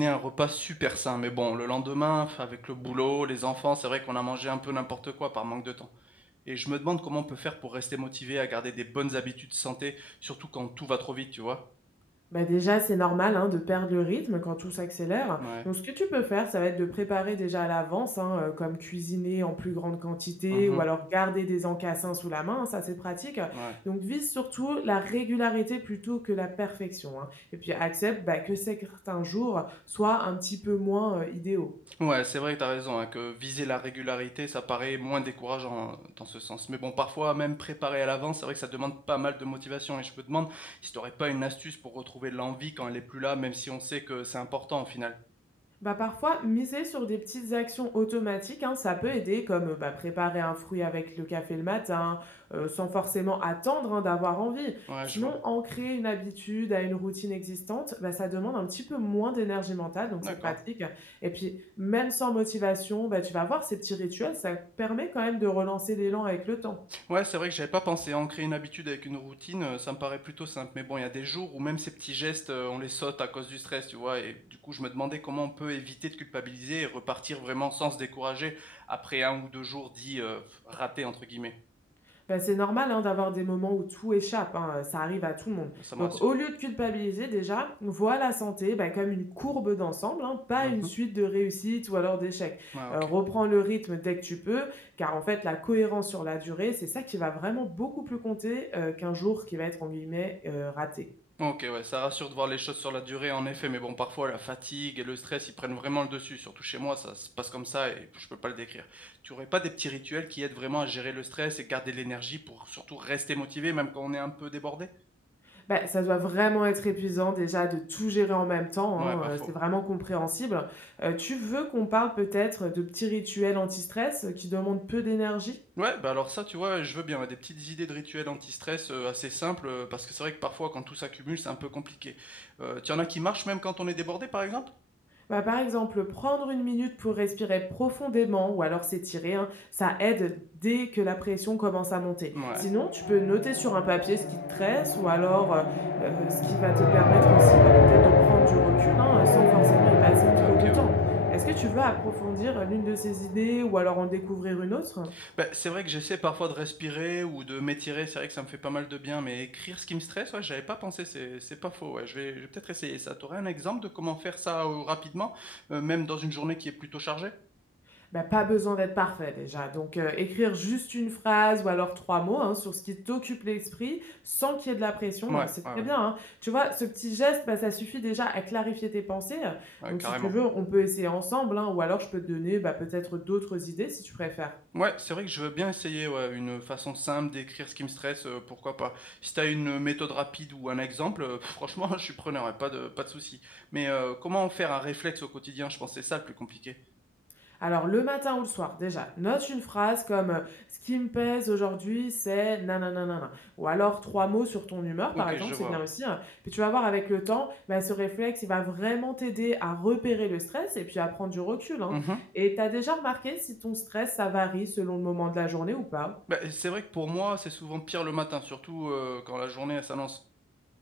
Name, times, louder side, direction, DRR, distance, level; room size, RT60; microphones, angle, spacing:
voice 1, 0.0-5.9 6.5-11.6 15.4-15.7 20.5-20.8 23.5-23.8 32.0-45.1 54.9-55.3 60.2-60.5 66.9-74.4 74.6-81.5 85.8-86.2 90.6-90.9 92.7-93.0 101.4-114.9 119.0-119.5 125.8-134.6 142.3-142.7 150.3-150.8 155.1-167.3 175.3-175.9 179.8-180.3 184.7-196.7 205.1-205.8 211.9-212.2 216.3-220.2, right 1 dB, 10° right, 7 dB, 1.1 m, -34 dB
voice 2, 12.3-31.7 45.8-66.8 82.3-101.0 115.7-125.6 135.3-142.3 142.6-150.9 151.3-155.1 168.1-175.5 175.7-184.5 197.6-211.9 212.3-216.1, left 1 dB, 10° left, 5 dB, 1.7 m, -29 dB
sound 1, 142.5-153.4, left 4 dB, 55° left, 0.6 m, -22 dB
9.8 x 9.7 x 3.7 m, 0.38 s
head